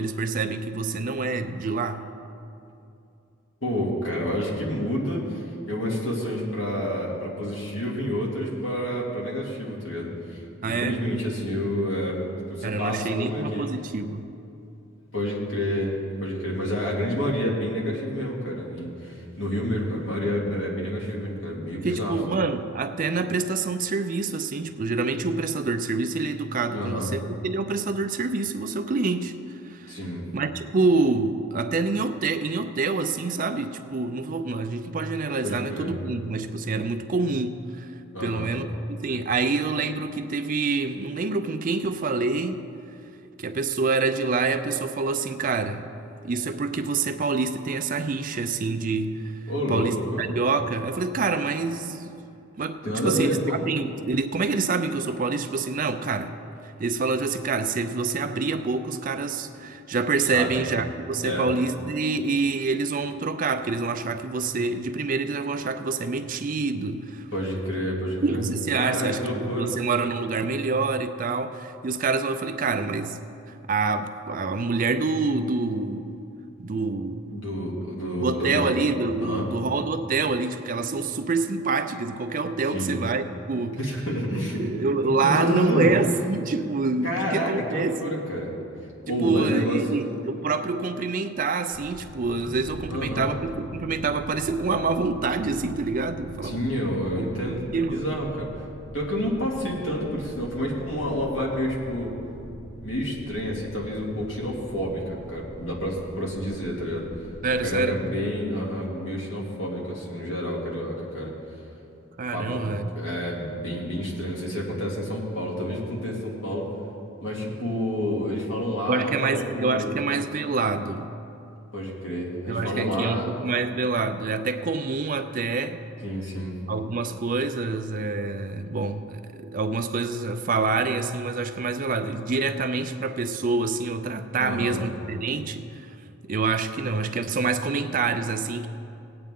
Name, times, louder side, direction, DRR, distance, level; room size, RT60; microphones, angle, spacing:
voice 1, 0.0-2.0 10.6-11.0 12.6-14.3 21.7-29.3 29.7-30.0 30.3-37.9 38.2-42.6 43.4-45.8 46.2-49.4 49.7-52.2 52.6-53.4 53.7-56.3 56.6-67.3 68.2-73.2 73.7-76.2 76.6-77.4 78.2-83.8 84.6-88.1 89.1-93.4 93.7-96.6 97.2-98.0 107.4-108.0 112.2-112.8 118.9-121.1 122.5-125.8 126.7-136.0 136.2-138.7, right 4 dB, 40° right, 9 dB, 0.5 m, -26 dB
voice 2, 3.6-12.2 12.5-13.6 15.1-22.4 26.7-27.1 29.9-30.2 35.4-35.9 38.1-38.5 49.5-50.2 52.8-53.6 60.3-60.6 61.2-61.5 67.3-68.5 68.8-69.7 77.3-78.7 79.2-79.5 82.7-82.9 83.8-84.6 85.2-85.9 87.0-88.5 89.0-90.0 92.9-93.3 96.4-98.5 98.9-102.1 102.8-107.1 107.6-111.3 112.3-116.7 117.2-119.9 121.7-123.3 126.0-126.6 134.4-134.8, equal, 70° left, -3 dB, 2.3 m, -29 dB
sound 1, 91.7-107.9, right 1 dB, ahead, 1.2 m, -42 dB
18.0 x 8.8 x 3.7 m, 2.7 s
head